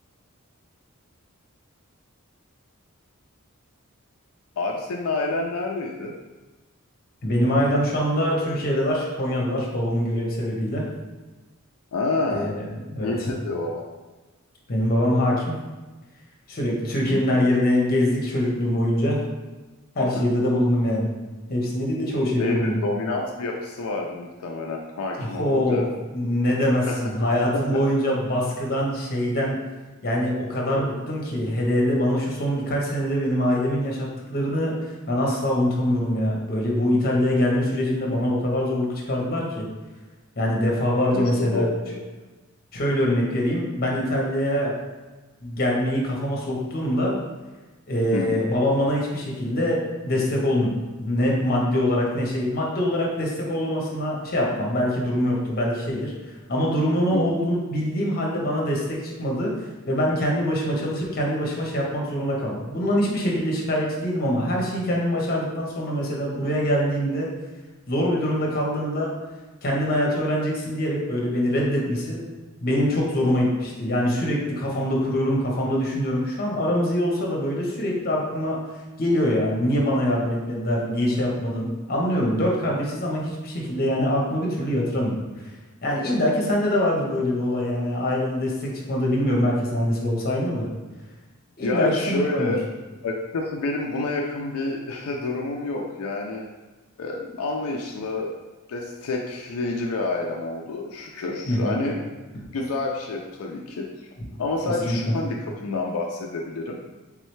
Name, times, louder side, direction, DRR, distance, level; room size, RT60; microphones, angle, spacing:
voice 1, 4.6-6.1 11.9-12.5 13.0-13.9 17.0-17.3 22.4-25.9 26.9-27.0 41.1-42.0 48.1-48.4 57.1-57.2 91.6-92.7 93.0-96.5 97.0-98.3 98.7-102.0 102.5-104.1 104.4-106.8, left 3 dB, 80° left, 0 dB, 0.4 m, -28 dB
voice 2, 7.2-10.9 12.3-13.3 14.7-15.5 16.5-19.2 20.0-21.1 21.5-22.8 25.2-25.9 26.1-29.6 30.0-39.7 40.4-41.7 42.7-44.8 45.4-47.2 47.9-50.7 51.0-56.1 56.5-59.5 59.9-67.3 67.9-69.1 69.6-72.2 72.6-78.6 79.0-85.2 85.8-90.7 91.6-92.5 101.5-101.8 104.8-105.1, equal, 45° left, -2 dB, 0.9 m, -24 dB
3.6 x 3.2 x 3.1 m, 1.2 s
head